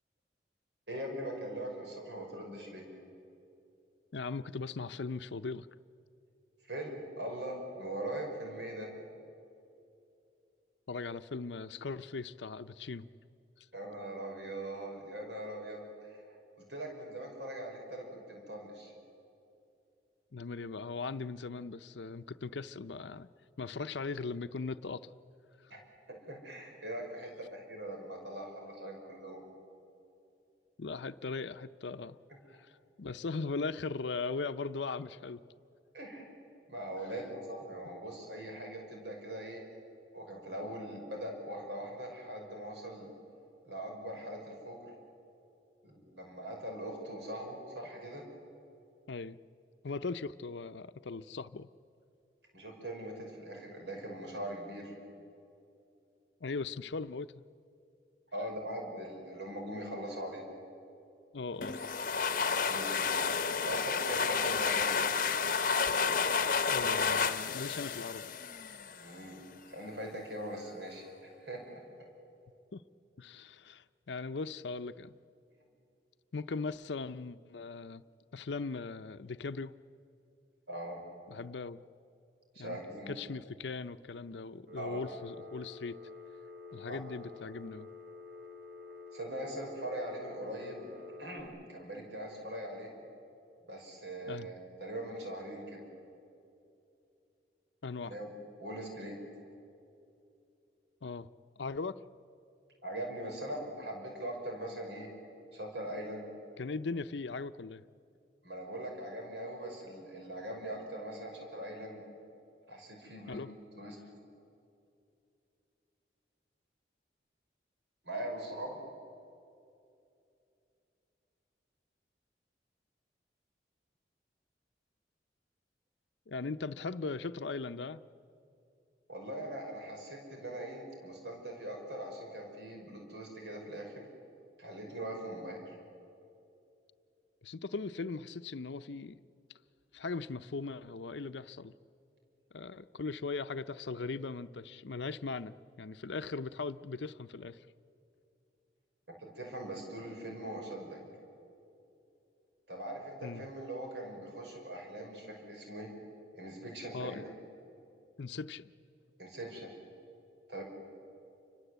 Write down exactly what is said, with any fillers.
ايه يا ابني بكلمك من الصبح ما تردش ليه؟ يا عم كنت بسمع فيلم مش فاضيلك. فيلم الله اللي ورايا فيلم ايه ده؟ اتفرج على فيلم سكارفيس بتاع الباتشينو. يا نهار ابيض يا نهار ابيض. قلت لك من زمان اتفرج عليه، انت اللي كنت مطنش. نعمل ايه بقى؟ هو عندي من زمان بس آه، كنت مكسل بقى يعني. ما اتفرجش عليه غير لما يكون النت قاطع. ايه رايك في الحته الاخيره لما طلع خلص عليهم كلهم؟ لا، حتة رايقة حتة. بس هو في الآخر آه، وقع برضه وقع مش حلو. ما هو لازم يا صاحبي، ما هو بص اي حاجه بتبدا كده ايه. هو كان في الاول بدا واحده واحده لحد ما وصل لاكبر حاله الفجر، لما قتل اخته وصاحبه، صح كده؟ أيوة. هو ما قتلش أخته، هو قتل صاحبه. مش اخته هي اللي ماتت في الاخر، اللي هي كان بمشعر كبير؟ أيوة بس مش هو اللي موتها. اه ده بعد اللي هم جم يخلصوا عليه. اه اه. مم. اصلا كان اسمها ايه العربي؟ آه، ماليش أنا في العربي. مم. انا فايتك ياما بس ماشي. يعني بص هقول لك أنا. ممكن مثلا آه، أفلام آه، ديكابريو. اه بحبها أوي. يعني شارلي. كاتش مي في كان والكلام ده، وولف اه اوف وول ستريت. الحاجات دي اه بتعجبني أوي. صدق لسه بتفرج عليه من قريب. كان بقالي كتير عايز اتفرج عليه، بس أهل آه تقريبا من شهرين كده. أهل اللي واحد. هي وول ستريت. اه عجبك؟ عجبني بس انا حبيت له اكتر مثلا ايه، شاتر ايلاند. كان ايه الدنيا فيه، عجبك ولا ايه؟ ما انا بقول لك عجبني قوي، بس ال- اللي عجبني اكتر مثلا شاتر ايلاند. حسيت فيه بلوت الو. تويست. معايا ابو الصحاب. يعني انت بتحب شاتر ايلاند ها؟ والله انا انا حسيت ان انا ايه مستمتع فيه اكتر عشان كان فيه بلوت تويست كده في الاخر، خلتني واقف منبهر. بس انت طول الفيلم ما حسيتش ان هو في في حاجه مش مفهومه، هو ايه اللي بيحصل؟ آه كل شويه حاجه تحصل غريبه، ما انتش ملهاش معنى، يعني في الاخر بتحاول بتفهم في الاخر. انت بتفهم بس طول الفيلم هو شدك. طب عارف انت امم. الفيلم اللي هو كان بيخش في احلام، مش فاكر اسمه ايه، انسبكشن اه. تقريبا. انسبشن. انسبشن. طب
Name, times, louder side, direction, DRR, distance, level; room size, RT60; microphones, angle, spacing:
voice 1, 0.9-2.9 6.7-8.9 13.7-18.9 25.7-25.8 26.1-29.4 35.9-36.3 36.7-39.6 40.1-43.1 43.6-44.9 45.8-48.2 52.5-54.9 58.3-60.4 62.6-63.2 63.5-65.2 69.0-69.4 69.7-71.8 80.7-81.0 82.5-83.1 84.8-85.0 86.9-87.0 89.1-90.9 91.2-92.9 93.7-95.9 98.0-98.3 98.6-99.2 102.8-105.1 105.5-106.3 108.4-112.0 112.7-113.4 113.7-114.0 118.0-118.8 129.1-134.1 134.6-135.8 149.1-151.0 152.7-155.9 156.3-157.2 159.2-159.7 160.5-160.6, right 1 dB, 80° right, 2 dB, 5.8 m, -41 dB
voice 2, 4.1-5.7 10.9-13.1 20.3-23.3 23.6-25.1 25.6-25.7 30.8-32.2 32.6-32.7 33.0-35.4 49.1-49.4 49.8-51.7 56.4-57.4 61.3-61.8 66.7-68.3 72.7-72.8 73.2-75.1 76.3-78.0 78.3-79.7 81.3-81.8 82.6-82.8 83.1-86.0 86.7-87.9 94.3-94.5 97.8-98.2 101.0-101.3 101.6-102.0 106.6-107.8 113.3-113.5 126.3-128.0 137.4-139.2 139.9-141.7 142.5-147.7 153.2-153.5 156.9-157.3 158.2-158.6, left 4 dB, 85° left, 12 dB, 0.6 m, -39 dB
sound 1, 61.6-69.1, left 5 dB, 45° left, 0.8 m, -31 dB
Telephone, 84.7-91.4, left 4 dB, 60° right, 4.5 m, -49 dB
29.0 x 24.5 x 8.1 m, 2.6 s
head